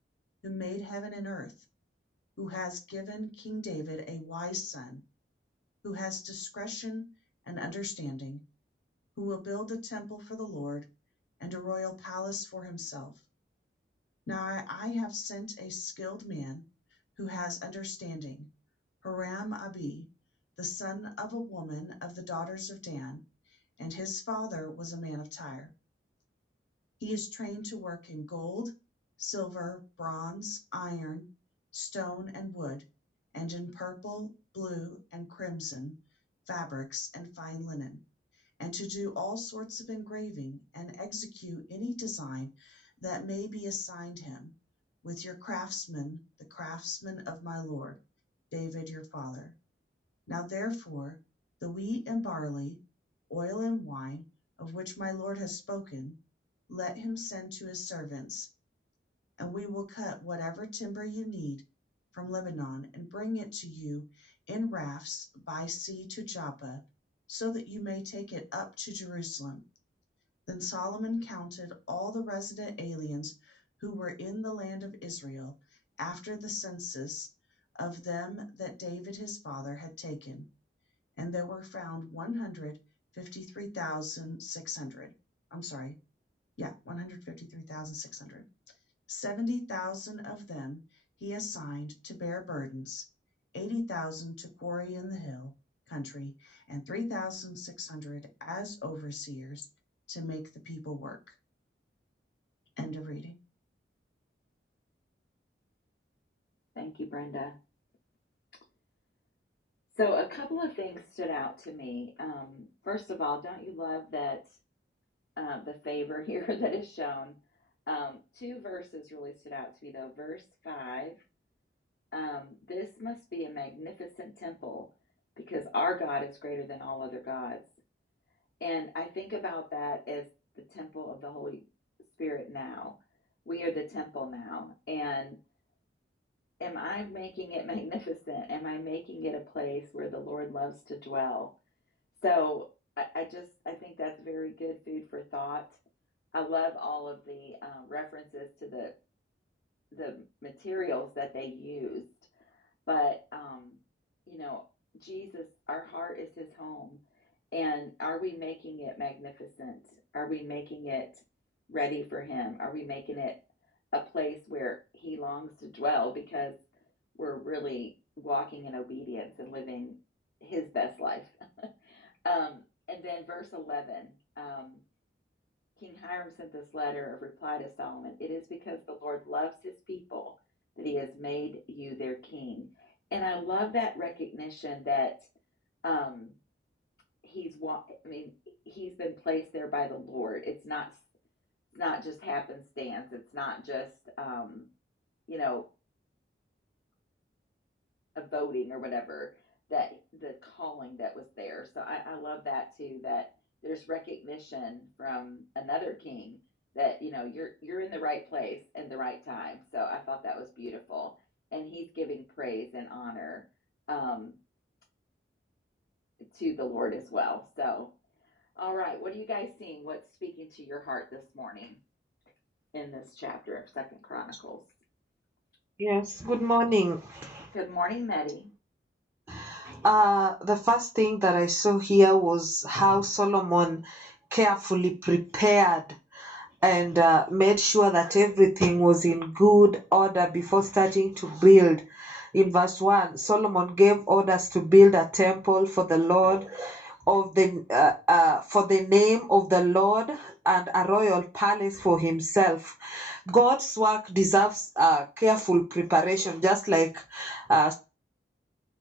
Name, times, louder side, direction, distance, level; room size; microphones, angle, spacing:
voice 1, 0.4-1.5 2.4-5.0 5.8-7.0 7.5-8.4 9.2-10.8 11.4-13.1 14.3-16.6 17.2-18.5 19.0-20.1 20.6-23.2 23.8-25.7 27.0-28.7 29.2-31.2 31.7-32.8 33.3-35.9 36.5-38.0 38.6-44.5 45.0-46.2 46.5-48.0 48.5-49.5 50.3-51.2 51.6-52.8 53.3-54.2 54.6-56.1 56.7-58.5 59.4-61.6 62.1-66.8 67.3-69.6 70.5-75.5 76.0-77.3 77.7-80.5 81.2-82.8 83.1-85.1 85.5-86.0 86.6-88.4 89.1-90.8 91.2-93.0 93.5-95.5 95.9-99.7 100.1-101.3 102.8-103.4, left 2 dB, 85° left, 0.8 m, -38 dB
voice 2, 106.8-107.5 110.0-114.4 115.4-117.3 117.9-121.2 122.1-124.9 125.5-127.6 128.6-130.3 130.7-131.6 132.2-132.9 133.5-135.4 136.6-141.5 142.2-142.7 143.0-145.6 146.3-148.9 149.9-152.0 152.9-153.8 154.3-154.6 155.0-157.0 157.5-159.8 160.1-161.1 161.7-163.4 163.9-166.5 167.2-167.9 168.2-169.9 170.4-171.3 171.6-172.6 172.9-174.8 175.8-180.3 180.8-185.2 185.8-186.3 187.2-188.3 188.7-191.0 191.7-193.9 194.2-194.6 195.3-195.6 198.2-199.3 199.7-203.3 203.6-206.4 206.7-211.1 211.5-213.4 213.9-214.3 216.3-217.9 218.6-221.8 222.7-224.6 227.5-228.5, left 2 dB, 60° left, 0.6 m, -35 dB
voice 3, 225.8-227.5 229.3-235.8 236.1-257.7, equal, 10° right, 0.3 m, -23 dB
2.5 x 2.3 x 3.8 m
head